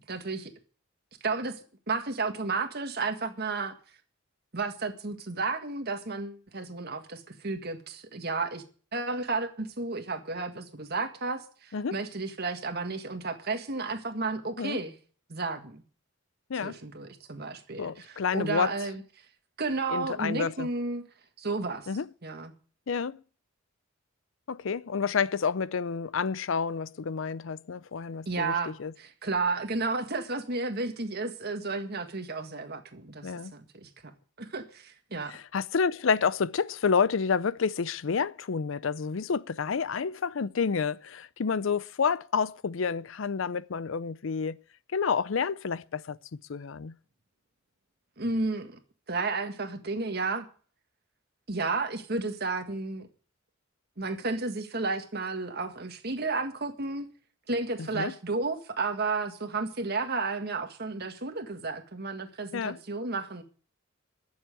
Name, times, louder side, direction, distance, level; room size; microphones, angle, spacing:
voice 1, 0.1-0.5 1.2-1.6 1.9-3.7 4.5-8.6 8.9-14.9 15.3-15.8 16.6-19.0 19.6-21.1 21.4-21.9 22.2-22.5 28.3-33.9 34.4-35.4 48.2-48.8 49.1-50.5 51.5-53.1 54.0-57.1 57.5-63.4, right 3 dB, 50° right, 1.8 m, -32 dB
voice 2, 17.8-18.7 19.9-20.7 21.9-22.1 22.9-23.2 24.5-28.9 33.2-33.5 35.3-44.6 44.9-46.2 46.5-46.9 57.8-58.1 62.5-62.8, left 5 dB, 70° left, 0.5 m, -29 dB
12.0 x 7.3 x 9.2 m
head